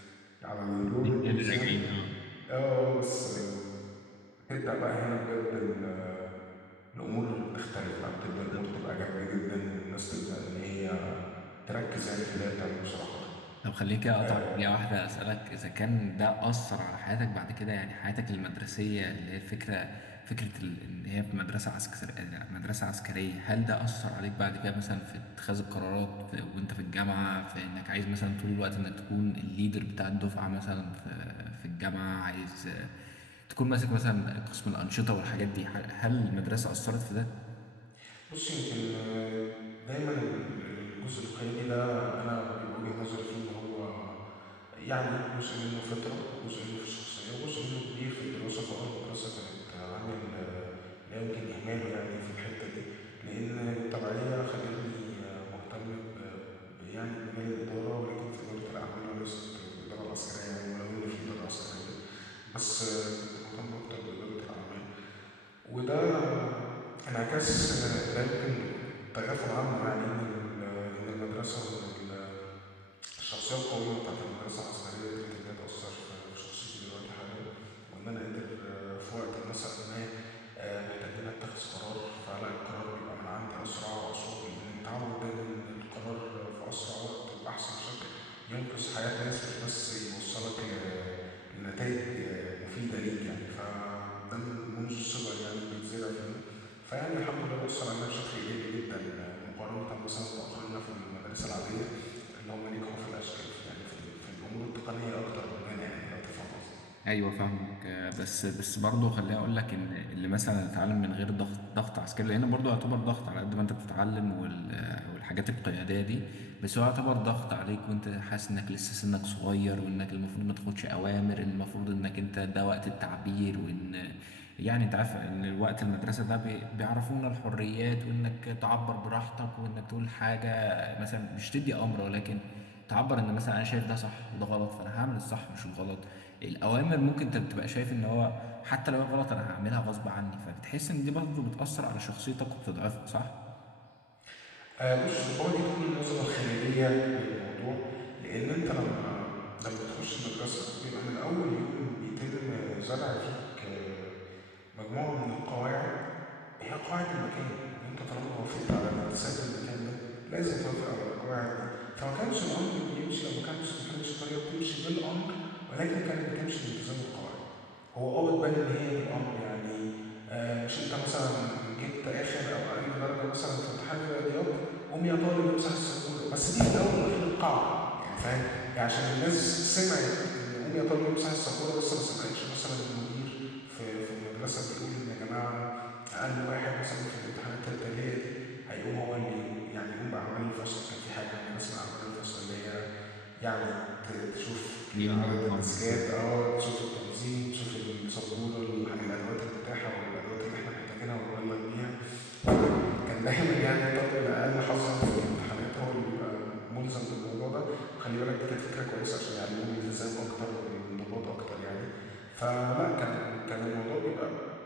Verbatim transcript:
على اليورو الجزائريين، الجزائري. آه. آه، بس تبدأ بقى هنا بجد ال- الأمور تختلف بقى، بتبدأ الأمور تبقى جامدة جدا، والناس تبدأ إن هي تركز يعني في اللي هي بتعمله صراحة. طب خليني أقطعك دقيقة آه، واحدة أسألك إذا كان ده أثر على حياتك بعد كده، يعني حياتك المدرسية اللي هي الفكرة، فكرة ال- إن هي في مدرسة عسكر مدرسة عسكرية، هل ده أثر عليك بعد كده مثلا في اتخاذ القرارات في... وأنت في الجامعة، في إنك عايز مثلا طول الوقت إنك تكون الليدر بتاع الدفعة مثلا في في الجامعة، عايز آه، تكون ماسك مثلا قسم الأنشطة والحاجات دي، هل هل المدرسة أثرت في ده؟ بص يمكن آه، دايما ال- الجزء القيادي ده أنا بيبقى وجهة نظري فيه إن هو يعني جزء منه فطرة، وجزء منه في الشخصية، وجزء منه كبير في الدراسة. فأه الدراسة كانت عامل آه، لا يمكن إهماله يعني في الحتة دي، لأن بالتبعية خلتني آه، مهتم ب- ب- يعني بمجال الإدارة، ولكن في إدارة الأعمال وليست الإدارة العسكرية يعني، ولو إن في إدارة عسكرية، بس آه، كنت مهتم أكتر بإدارة الأعمال. وده انعكاس آه، لا يمكن تغافل عنه يعني، إن ال- إن المدرسة وإن ال- الشخصية القوية بتاعت المدرسة العسكرية قدرت إن هي تأثر في في شخصيتي دلوقتي حاليا، وإن أنا قادر آه، في وقت مثلا ما آه، محتاج إن أنا أتخذ قرار، فلا القرار بيبقى من عندي أسرع وأصوب، لأن متعود دايما إن القرار في أسرع وقت بأحسن شكل ينقذ حياة ناس، مش بس يوصلك ل- لنتائج آه، مفيدة ليك يعني. فده من منذ الصغر يعني بيتزرع فينا، فيعني الحمد لله بيأثر علينا بشكل إيجابي جدا آه، مقارنة مثلا بأقراننا في المدارس العادية اللي هم نجحوا في الأشكال يعني في, في الأمور التقنية أكتر مننا يعني، لو تفهم قصدي. ايوه فاهمك، آه، بس بس برضه خليني اقول لك ان اللي مثلا اتعلم من غير ضغط ضغط عسكري، لان برضه يعتبر ضغط على قد ما انت بتتعلم وال- آه، والحاجات القياديه دي، بس هو يعتبر ضغط عليك وانت حاسس انك لسه سنك صغير، وانك المفروض ما تاخدش اوامر، المفروض انك انت ده وقت التعبير، وان يعني انت عارف ان الوقت المدرسه ده بي- بيعرفونا الحريات، وانك تعبر براحتك، وانك تقول حاجه مثلا مش تدي امر، ولكن تعبر ان مثلا انا شايف ده صح وده غلط، فانا هعمل الصح مش الغلط. الاوامر ممكن انت بتبقى شايف ان هو حتى لو هي غلط انا هعملها غصب عني، فبتحس ان دي برضه بتاثر على شخصيتك وبتضعفها، صح؟ آه بص، هو دي تكون النظرة الخارجية للموضوع، لأن أنت لما لما بتخش المدرسة بيبقى من أول يوم بيتم زرع فيك آه، مجموعة من القواعد، هي قواعد المكان. أنت طالما وافقت على إنك تسافر المكان ده لازم توافق على القواعد دي. فما كانش الأمر بيمشي، أو ما كانش ما كانش الطريقة بتمشي بالأمر، ولكن كانت بتمشي بالتزام القواعد. هو اه تبان ان هي بالامر يعني، آه مش انت مثلا جبت اخر او اقل درجه مثلا في امتحان الرياضيات، قوم يا طالب امسح السبوره، بس دي في الاول والاخير القاعده يعني، فاهم يعني؟ عشان الناس سمعت ان قوم يا طالب امسح السبوره، بس ما سمعتش مثلا المدير في في المدرسه بيقول ان يا جماعه اقل واحد مثلا في الامتحانات التاليه دي هيقوم هو اللي يعني يقوم باعمال الفصل. كان في حاجه عندنا اسمها اعمال الفصل، اللي هي يعني ت- تشوف عدد ينظم. الديسكات، اه تشوف التنظيم، تشوف السبورة، الادوات المتاحه والادوات اللي احنا محتاجينها ونبلغ بيها. كان دايما يعني الطالب الاقل حظا في الامتحانات هو اللي بيبقى ملزم بالموضوع ده. وخلي بالك دي كانت فكره كويسه عشان يعلموني الالتزام اكتر والانضباط اكتر يعني. فلا كان كان الموضوع بيبقى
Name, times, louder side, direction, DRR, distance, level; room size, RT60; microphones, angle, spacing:
voice 1, 0.4-1.8 2.5-3.7 4.5-6.3 6.9-11.2 11.7-13.3 14.2-14.4 37.9-66.7 67.0-68.8 69.1-72.5 73.2-106.7 144.2-149.3 149.6-155.9 156.6-167.4 167.7-180.1 180.3-193.8 194.0-214.3, equal, 10° left, -3 dB, 5.1 m, -35 dB
voice 2, 1.0-2.1 8.5-8.6 13.6-37.4 107.0-143.3 194.9-196.0, left 2 dB, 60° left, 8 dB, 1.0 m, -33 dB
25.0 x 12.5 x 9.2 m, 2.8 s
head